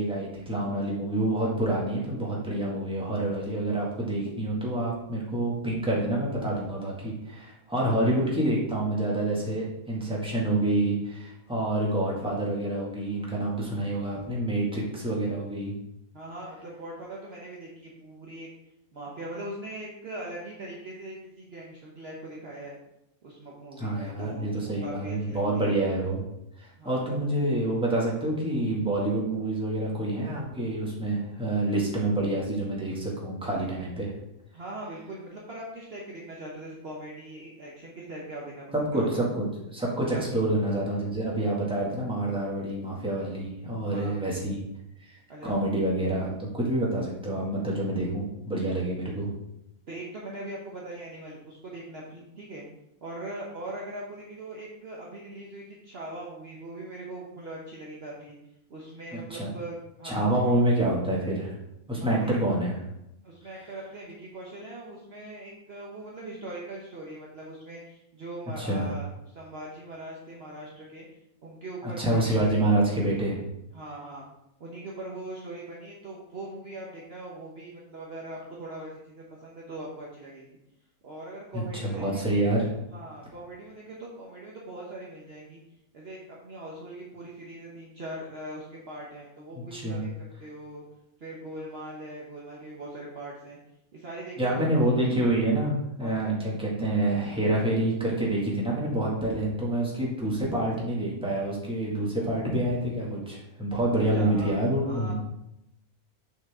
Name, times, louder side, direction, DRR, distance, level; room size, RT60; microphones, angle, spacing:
voice 1, 0.0-15.7 23.8-26.2 26.6-34.1 38.7-44.6 45.0-49.3 59.1-59.5 60.0-61.6 61.9-62.8 68.6-68.9 71.8-73.4 81.5-82.7 89.5-90.0 94.4-105.1, right 1 dB, 5° right, -5 dB, 2.0 m, -27 dB
voice 2, 16.1-18.5 18.9-22.8 23.2-25.7 26.8-27.1 34.5-38.7 39.0-39.2 40.1-40.2 43.9-44.2 45.3-45.6 49.9-52.6 53.0-58.4 58.7-60.6 62.0-62.4 63.2-72.6 73.7-74.2 74.6-80.6 81.0-82.3 82.9-85.6 85.9-90.1 90.4-90.8 91.2-93.6 93.9-94.9 96.0-96.3 104.1-104.5 104.8-105.1, right 1 dB, 45° right, -3 dB, 1.2 m, -41 dB
6.6 x 6.1 x 3.7 m, 0.84 s
omnidirectional pair, 1.5 m